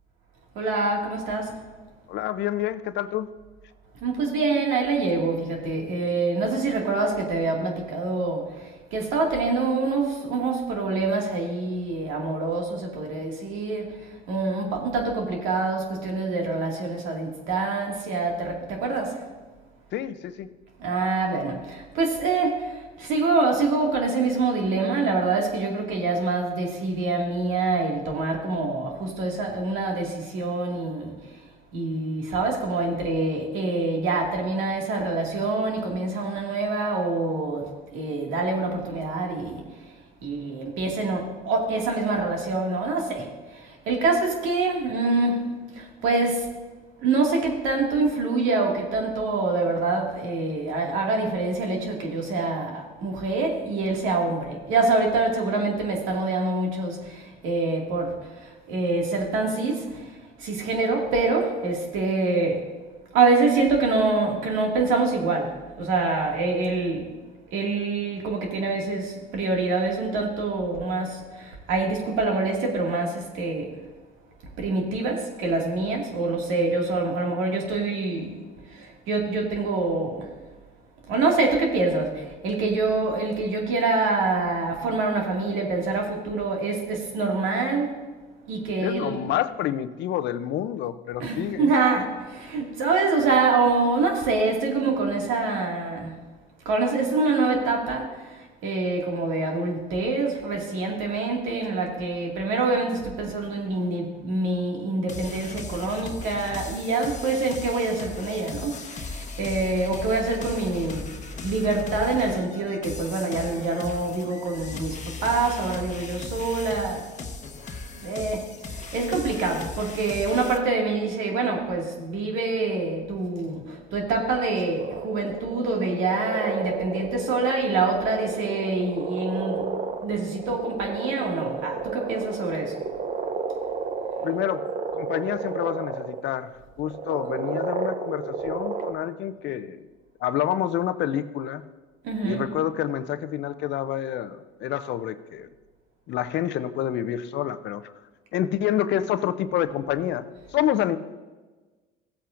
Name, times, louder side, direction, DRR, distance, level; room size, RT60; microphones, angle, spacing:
voice 1, 0.6-1.5 4.0-13.9 14.3-19.2 20.8-31.4 31.7-39.6 40.2-46.5 47.0-62.6 63.1-67.1 67.5-73.7 74.6-78.4 78.7-80.3 81.1-88.0 88.5-89.2 91.2-96.2 96.7-111.1 111.4-117.1 117.9-129.7 130.0-132.8 142.0-142.4, right 3 dB, 75° right, 0 dB, 2.2 m, -25 dB
voice 2, 2.1-3.3 19.9-20.5 88.8-91.7 123.5-123.6 134.2-134.6 134.9-136.5 136.8-139.8 140.2-141.6 142.2-145.5 146.1-147.8 148.3-151.0, left 11 dB, 60° left, 13 dB, 0.6 m, -28 dB
sound 1, 105.1-120.6, left 3 dB, 35° left, 1.1 m, -37 dB
sound 2, 124.8-136.2 136.8-138.9, right 5 dB, 40° right, 0.7 m, -32 dB
16.0 x 8.2 x 2.5 m, 1.3 s
supercardioid pair, 75°, 21 cm